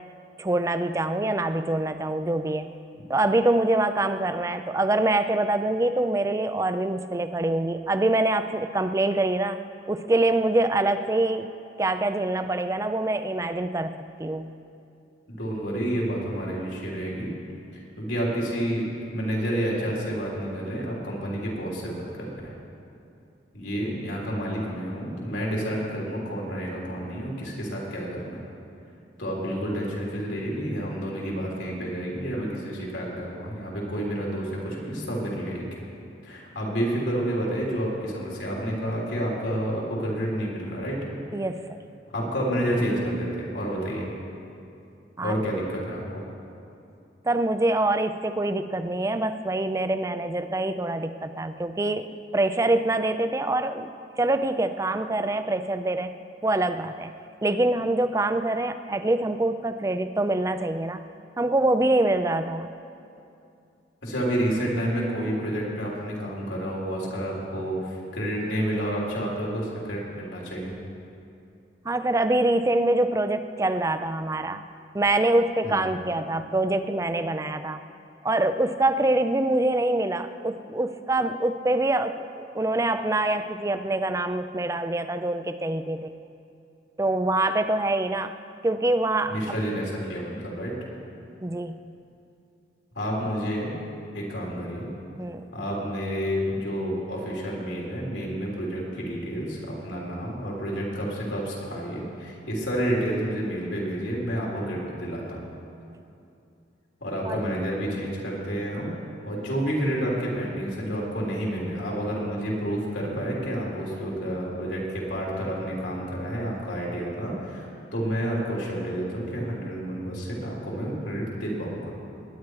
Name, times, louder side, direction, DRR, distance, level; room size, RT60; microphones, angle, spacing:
voice 1, 0.4-2.8 3.1-9.6 9.9-11.5 11.8-13.9 14.2-14.5 41.3-41.8 45.2-45.4 47.3-52.1 52.3-53.9 54.2-56.1 56.4-57.1 57.4-61.0 61.4-62.7 71.8-74.6 74.9-77.8 78.2-86.1 87.0-88.4 88.6-89.6 91.4-91.7 95.2-95.5 107.3-107.4, right 2 dB, 15° right, 10 dB, 0.4 m, -25 dB
voice 2, 15.3-17.3 17.7-22.3 23.5-28.4 29.2-35.8 36.2-41.0 42.1-44.1 45.2-46.2 64.0-70.7 75.6-75.8 89.3-90.7 92.9-93.7 94.1-94.9 95.5-105.4 107.0-108.9 109.2-121.9, equal, 80° left, -4 dB, 3.6 m, -29 dB
20.5 x 9.7 x 4.8 m, 2.6 s
head